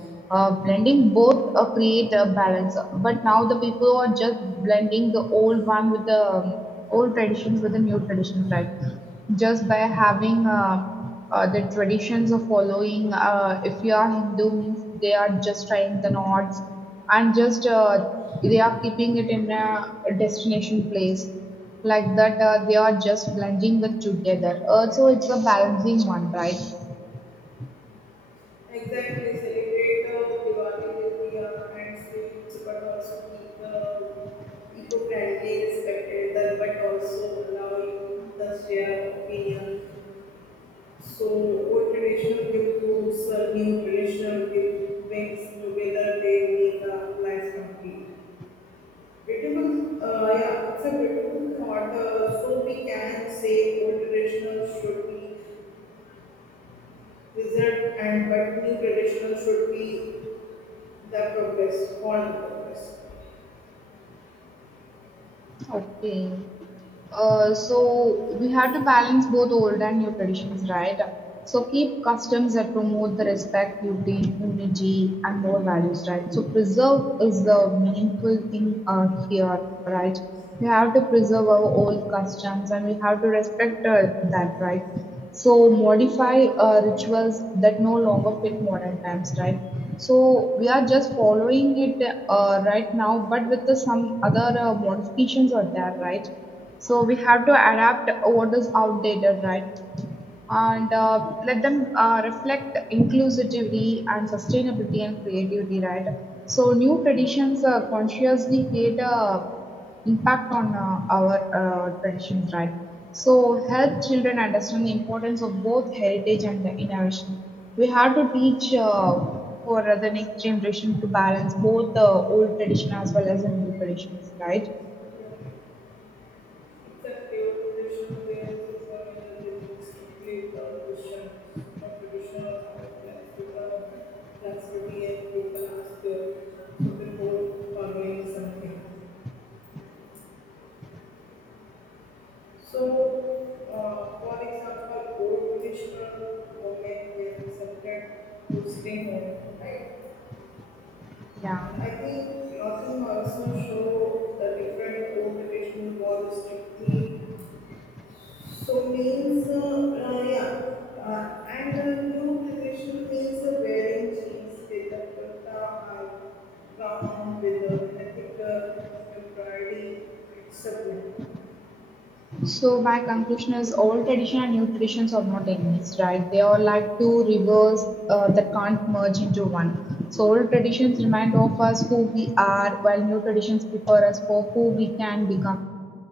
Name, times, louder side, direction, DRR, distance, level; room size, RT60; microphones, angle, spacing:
voice 1, 0.3-6.5 6.9-9.0 9.3-10.8 11.3-14.8 15.0-16.6 17.1-18.1 18.4-21.3 21.8-26.7 65.7-66.4 67.1-71.1 71.5-79.6 79.9-80.2 80.5-84.8 85.4-96.2 96.8-99.6 99.9-100.2 100.5-106.2 106.5-109.4 110.1-112.7 113.1-117.4 117.8-119.4 119.7-124.0 124.4-124.7 125.4-125.5 128.4-128.5 131.6-131.7 136.8-136.9 148.5-148.6 151.4-151.9 153.5-153.6 156.9-157.1 161.7-161.8 167.7-167.8 171.2-171.3 172.3-177.8 178.1-185.6, right 1 dB, ahead, 10 dB, 0.4 m, -21 dB
voice 2, 28.7-31.9 32.1-32.2 32.7-32.9 33.6-34.0 34.9-38.1 38.4-39.6 41.2-44.6 45.1-45.3 45.6-47.9 49.3-49.7 50.0-50.6 50.8-54.9 57.4-60.0 61.1-62.3 101.2-101.4 125.2-125.3 127.0-128.4 128.9-129.0 130.3-130.7 132.3-132.6 133.6-133.8 134.4-134.5 134.9-135.1 135.5-135.7 136.0-136.2 137.0-137.4 137.7-138.7 142.7-143.1 143.7-145.4 145.9-146.3 146.6-147.3 147.8-148.0 148.5-149.2 149.6-149.8 151.7-152.3 152.5-154.1 154.4-154.5 154.8-156.3 156.8-157.0 158.7-160.5 161.0-164.4 164.7-164.8 165.5-166.0 166.8-167.8 168.4-168.6 169.4-169.6 170.6-171.0, left 2 dB, 50° left, -1 dB, 1.2 m, -27 dB
11.5 x 6.3 x 4.0 m, 2.2 s
cardioid pair, 110°, 17 cm